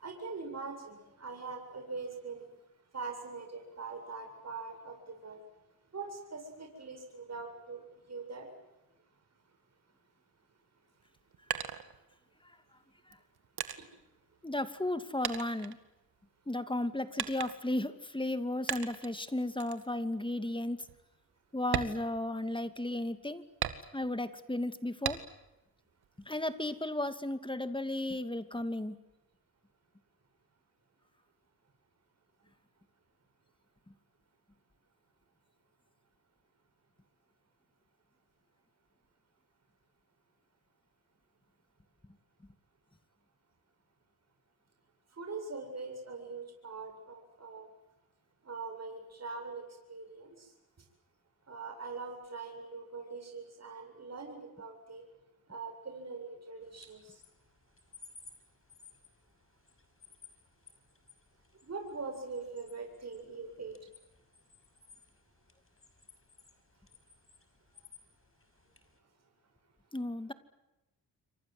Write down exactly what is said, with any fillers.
I can imagine. I have always been fascinated by that part of the world. What specifically stood out to you there? The food, for one, the complexity of fla- flavors and the freshness of uh, ingredients was uh, unlikely anything I would experience before. And the people was incredibly welcoming. Food is always a huge part of uh, uh, my travel experience. Uh, I love trying local dishes and learning about the uh, culinary traditions. What was your favorite thing you ate? Oh,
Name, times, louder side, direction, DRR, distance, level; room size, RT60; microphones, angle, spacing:
voice 1, 0.0-2.5 2.9-5.4 5.9-8.6 13.8-13.9 45.2-47.7 48.4-49.6 49.9-50.5 51.5-55.0 55.5-57.2 61.6-63.7, right 4 dB, 40° right, 3 dB, 7.7 m, -42 dB
sound 1, 11.0-12.5 13.1-15.0 15.2-16.4 17.2-17.8 18.7-19.2 19.6-19.9 20.3-20.4 20.8-21.0 21.6-22.8 23.6-24.3 25.0-25.6 26.0-26.8, right 10 dB, 70° right, 2.3 m, -38 dB
voice 2, 14.4-15.8 16.5-20.8 21.5-23.4 23.9-25.2 26.3-28.9 69.9-70.3, left 1 dB, 10° left, 10 dB, 2.5 m, -34 dB
sound 2, 56.6-69.0, left 5 dB, 35° left, 5.8 m, -59 dB
28.5 x 24.5 x 8.0 m, 0.96 s
supercardioid pair, 60°, 39 cm